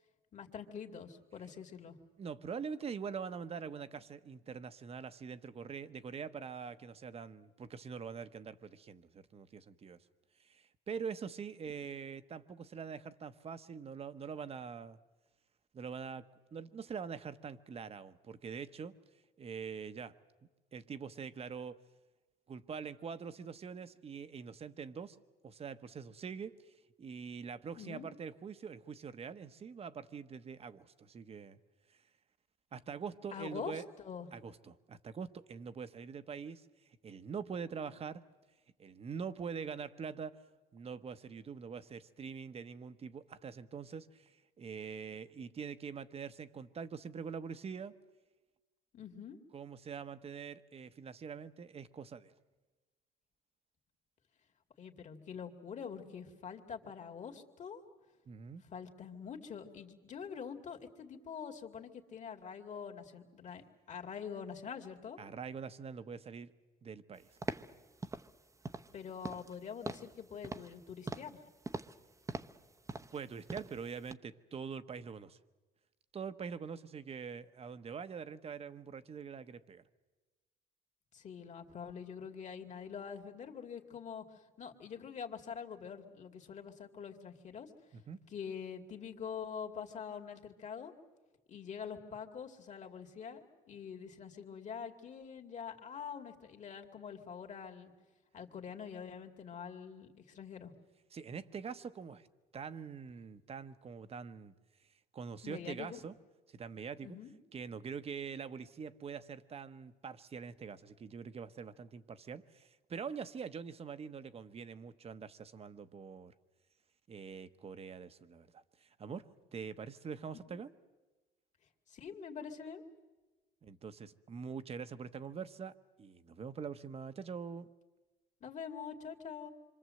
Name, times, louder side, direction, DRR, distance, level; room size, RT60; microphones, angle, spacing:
voice 1, 0.3-2.0 27.8-28.1 33.3-34.3 48.9-49.4 54.8-57.8 58.7-65.2 68.9-71.4 81.1-87.7 88.3-90.9 91.5-97.9 98.3-100.7 105.4-106.0 107.0-107.3 120.5-120.6 121.9-122.8 128.4-129.5, left 7 dB, 45° left, 3 dB, 2.5 m, -45 dB
voice 2, 2.2-10.0 10.4-15.0 15.7-16.2 16.5-18.9 19.4-20.2 20.7-21.8 22.5-25.2 25.4-26.5 27.0-31.6 31.9-32.0 32.7-33.9 34.3-36.7 37.0-38.2 38.8-40.4 40.7-47.9 49.5-52.3 58.3-58.6 65.2-66.5 66.8-67.4 73.1-75.4 76.1-79.8 87.9-88.2 101.1-102.3 102.5-104.5 105.1-106.1 106.5-107.2 107.5-116.3 117.1-120.7 123.6-127.7, right 6 dB, 35° right, 12 dB, 1.0 m, -44 dB
sound 1, 67.4-67.7 68.0-68.3 68.6-68.9 69.2-69.5 69.8-70.1 70.4-70.8 71.1-71.4 71.6-72.0 72.3-72.6 72.9-73.2 73.5-73.8 74.1-74.2, right 3 dB, 20° right, 0.9 m, -42 dB
26.0 x 24.5 x 7.8 m, 1.2 s
cardioid pair, 110°, 17 cm